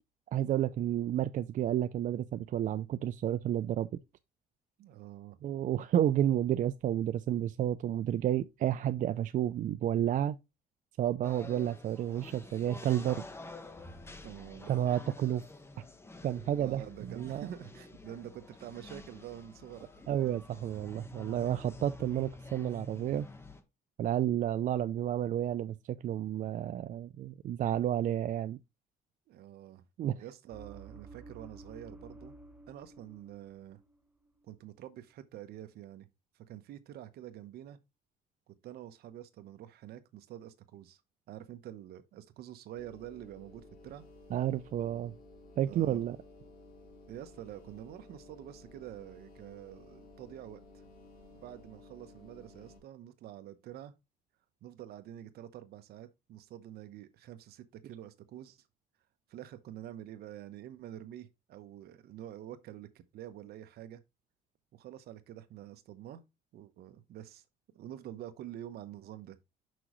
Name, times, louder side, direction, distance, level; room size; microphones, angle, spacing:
voice 1, 0.3-3.9 5.4-10.4 11.0-13.2 14.7-15.4 16.2-17.5 20.1-23.3 24.0-28.6 30.0-30.2 44.3-45.1 45.6-46.2, right 11 dB, 50° right, 0.4 m, -31 dB
voice 2, 4.8-5.4 14.2-14.7 16.6-19.9 29.3-29.9 30.1-32.3 32.7-33.8 34.4-36.1 36.3-37.8 38.5-41.0 41.3-44.1 45.7-46.0 47.1-50.6 51.3-53.9 54.6-58.7 59.3-62.9 63.1-64.0 64.7-66.2 66.5-67.4 67.7-69.4, right 12 dB, 70° right, 0.9 m, -47 dB
sound 1, 11.2-23.6, left 2 dB, 15° left, 1.3 m, -49 dB
sound 2, 30.5-34.0 34.3-34.6, right 3 dB, 10° right, 1.1 m, -52 dB
sound 3, 42.7-52.8, left 2 dB, 50° left, 4.3 m, -55 dB
6.1 x 6.0 x 3.0 m
cardioid pair, 110°, 17 cm